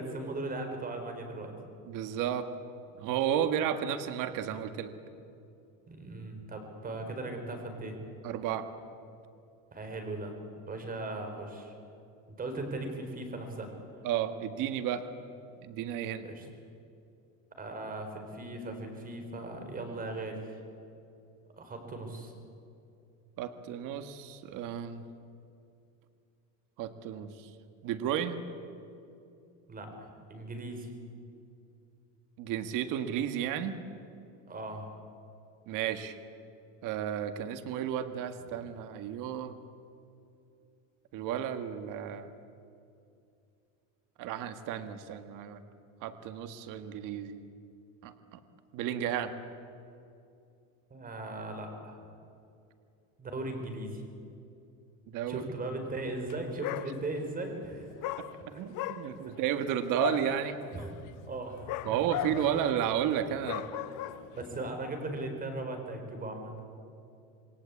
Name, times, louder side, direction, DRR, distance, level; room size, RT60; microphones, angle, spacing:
voice 1, 0.0-1.5 5.9-8.0 9.7-10.3 10.7-11.7 12.4-13.7 16.2-16.4 17.6-20.4 21.6-22.3 29.7-30.9 34.5-34.9 50.9-52.0 53.2-54.0 55.3-57.9 60.7-60.9 61.3-62.0 64.3-66.5, right 2 dB, 20° right, 5 dB, 4.5 m, -38 dB
voice 2, 1.9-2.5 2.9-4.9 8.2-8.7 14.0-15.1 15.6-16.3 23.4-25.0 26.8-27.5 27.8-28.4 32.4-33.8 35.7-36.2 36.8-39.6 41.1-42.3 44.2-45.6 46.0-47.4 48.0-48.4 48.7-49.3 55.1-55.5 58.2-60.6 61.8-63.7, right 9 dB, 55° right, 9 dB, 1.8 m, -33 dB
Dog, 56.2-56.3 56.6-57.4 58.0-64.7, left 13 dB, 50° left, 1.1 m, -38 dB
27.5 x 21.0 x 8.5 m, 2.6 s
cardioid pair, 140°, 38 cm